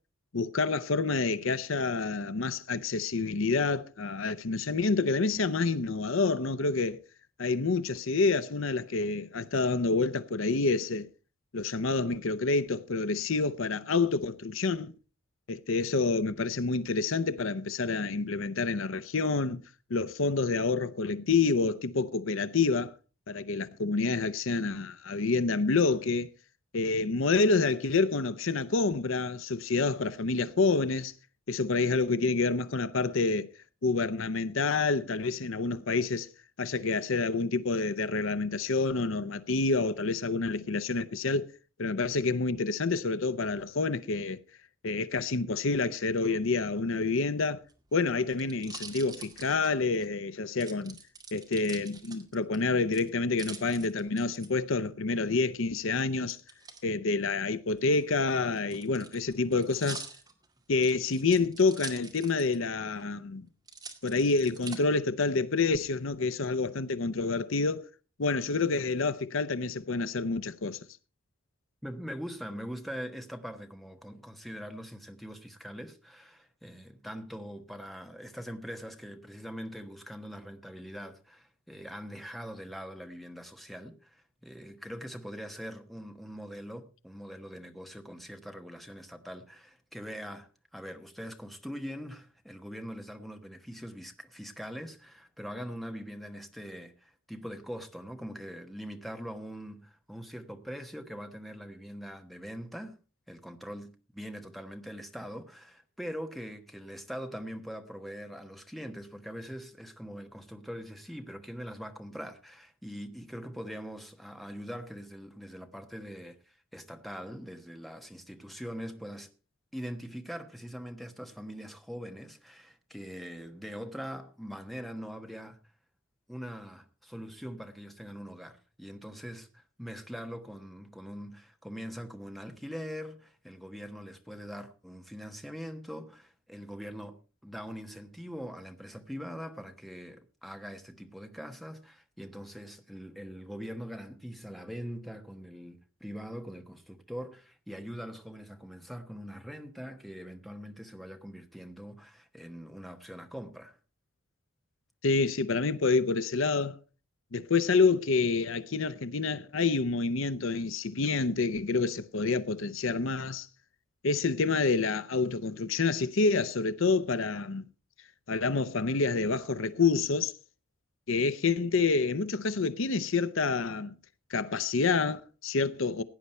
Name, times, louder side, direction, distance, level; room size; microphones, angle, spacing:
voice 1, 0.3-7.0 7.4-11.1 11.5-14.9 15.5-19.6 19.9-22.9 23.3-26.3 26.7-31.1 31.5-33.5 33.8-36.3 36.6-41.5 41.8-44.4 44.8-47.6 47.9-51.0 51.3-56.4 56.8-60.0 60.7-63.5 64.0-67.9 68.2-70.8 155.0-156.8 157.3-163.5 164.0-167.7 168.3-170.3 171.1-173.9 174.3-176.0, left 4 dB, 70° left, 0.7 m, -28 dB
sound 1, 47.6-50.1 50.6-52.6 52.9-54.5 56.3-56.8 57.8-62.7 63.0-63.1 63.7-64.8 65.4-65.9, right 4 dB, 20° right, 2.1 m, -45 dB
voice 2, 71.8-103.0 103.3-119.3 119.7-125.6 126.3-153.8, equal, ahead, 1.2 m, -42 dB
16.5 x 9.5 x 4.3 m
head